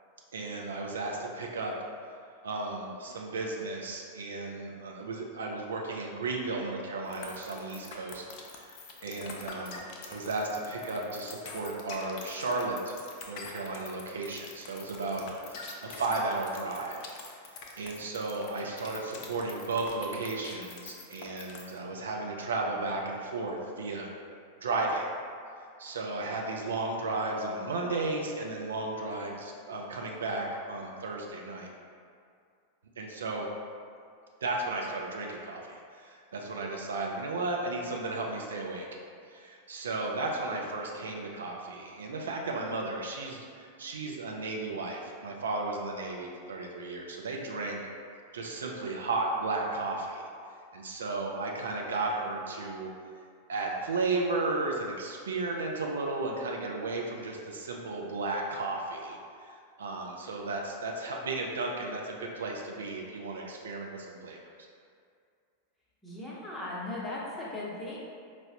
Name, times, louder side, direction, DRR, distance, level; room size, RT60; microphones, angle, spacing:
voice 1, 0.3-1.7 2.4-8.3 8.5-9.8 10.1-12.9 13.3-17.1 17.8-24.1 24.6-25.1 25.8-31.7 33.0-33.5 34.4-38.9 39.3-47.8 48.3-50.3 50.7-52.9 53.5-64.4, right 3 dB, 65° right, 0 dB, 0.4 m, -34 dB
sound 1, 7.1-21.8, left 5 dB, 45° left, 0.4 m, -44 dB
voice 2, 66.0-68.0, left 2 dB, 15° left, -6 dB, 0.7 m, -37 dB
4.5 x 2.0 x 2.7 m, 2.3 s
figure-of-eight pair, 90°, 0 cm